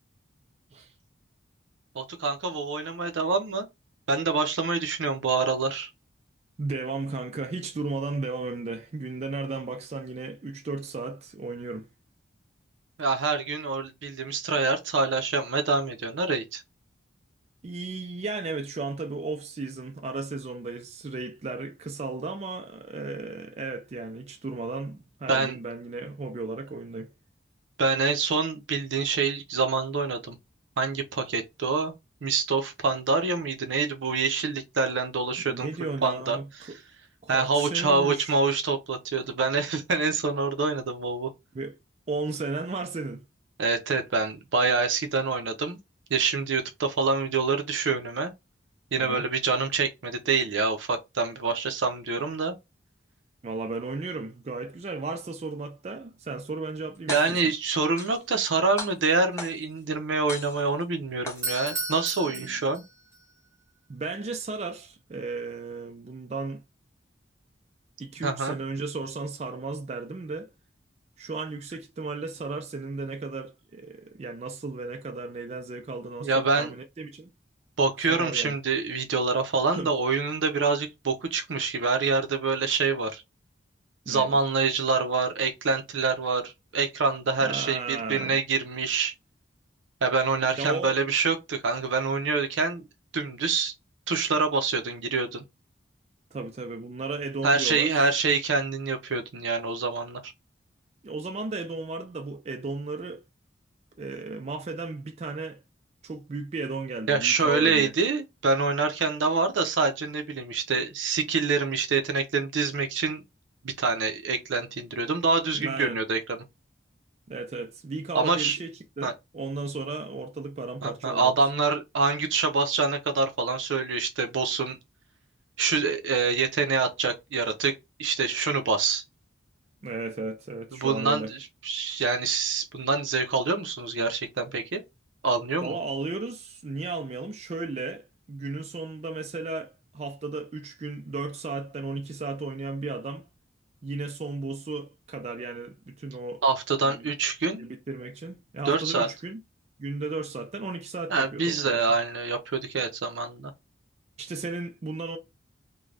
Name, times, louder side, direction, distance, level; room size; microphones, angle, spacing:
voice 1, 1.9-3.7 4.1-5.9 13.0-16.6 25.3-25.6 27.8-30.4 30.8-31.9 32.2-35.7 36.0-36.4 36.6-36.7 37.3-41.3 43.6-45.8 46.1-48.3 48.9-52.5 57.1-62.8 68.2-68.5 76.2-76.7 77.8-83.2 84.1-89.1 90.0-92.8 93.1-93.7 94.1-95.4 97.4-100.3 107.1-113.2 113.6-116.4 118.1-118.6 119.0-119.1 120.8-124.8 125.6-129.0 130.7-134.8 135.2-135.8 146.4-147.7 148.7-149.1 151.1-153.5, right 4 dB, 85° right, 0.6 m, -26 dB
voice 2, 6.6-11.9 17.6-27.1 35.5-36.8 37.2-38.3 41.5-41.7 42.1-43.2 49.0-49.3 53.4-57.4 62.3-62.6 63.9-66.6 68.0-70.5 71.2-77.3 78.1-78.5 79.8-79.9 84.1-84.4 87.4-88.4 90.6-91.0 96.3-98.1 101.0-103.2 104.0-105.6 106.0-107.9 115.5-116.0 117.3-121.3 129.8-131.3 135.6-143.2 143.8-146.4 146.8-147.1 147.6-149.4 149.8-151.8 154.2-155.2, right 3 dB, 35° right, 0.3 m, -35 dB
sound 1, 56.9-57.6 58.0-58.5 58.8-59.8 60.3-60.8 61.3-61.8, left 2 dB, 15° left, 0.6 m, -37 dB
Doorbell, 61.3-63.2, right 1 dB, 15° right, 0.9 m, -34 dB
2.5 x 2.2 x 3.2 m
head